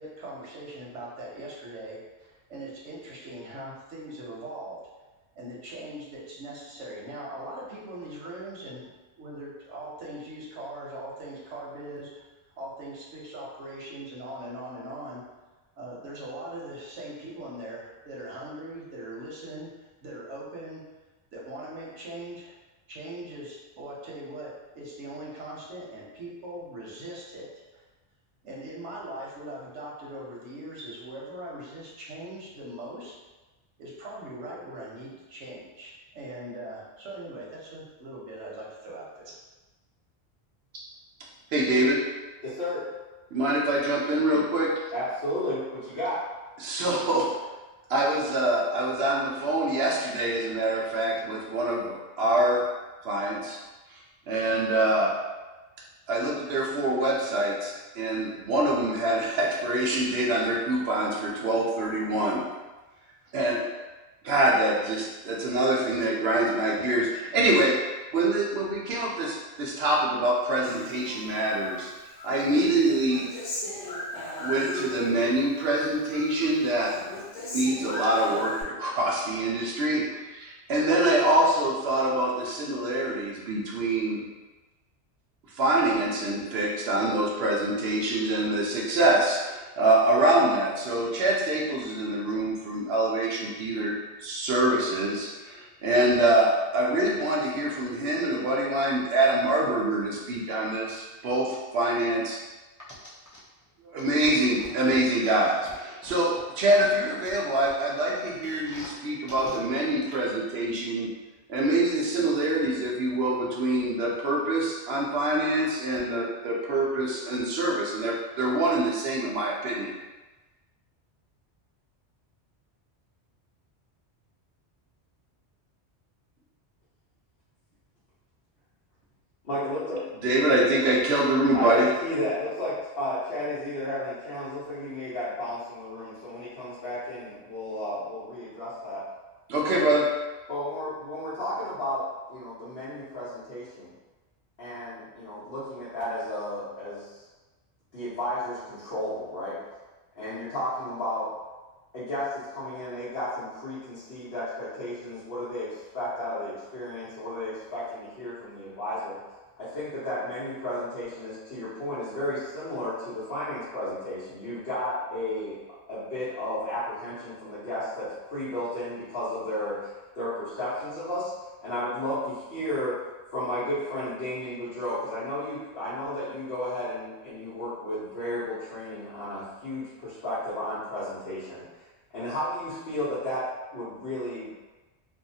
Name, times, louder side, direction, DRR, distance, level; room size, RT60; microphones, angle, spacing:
voice 1, 0.0-4.8 5.4-8.8 9.2-12.2 12.6-15.2 15.8-19.7 20.0-20.8 21.3-22.5 22.9-27.8 28.4-33.1 33.8-39.5 40.7-40.8, right 1 dB, 90° right, -4 dB, 1.1 m, -40 dB
voice 2, 41.5-42.1 43.3-44.8 46.6-47.3 47.9-52.7 53.0-53.6 53.9-54.0 54.3-55.2 56.1-62.5 63.3-63.6 64.2-71.9 72.2-73.3 74.4-77.0 77.5-84.2 85.5-93.9 94.2-102.4 103.8-111.1 111.5-119.9 130.2-131.9 139.5-140.1, right 1 dB, 70° right, -2 dB, 0.8 m, -25 dB
voice 3, 42.4-42.9 44.9-46.2 129.4-130.0 131.5-139.0 139.7-139.8 140.5-142.0 142.3-143.9 144.6-147.2 147.9-149.6 150.1-151.3 151.9-159.2 159.6-165.6 165.9-169.8 170.1-171.3 171.6-173.0 173.3-181.8 182.1-183.4 183.7-184.5, left 1 dB, 60° left, -12 dB, 1.1 m, -33 dB
Human voice, 70.6-71.8 72.2-75.4 75.6-76.4 76.6-78.6, left 1 dB, 80° left, 1.0 m, -36 dB
sound 1, 102.8-103.4 104.0-106.4 106.8-108.9 109.3-109.6 110.0-110.1, left 1 dB, 30° left, 0.3 m, -45 dB
2.6 x 2.4 x 2.7 m, 1.2 s
omnidirectional pair, 1.2 m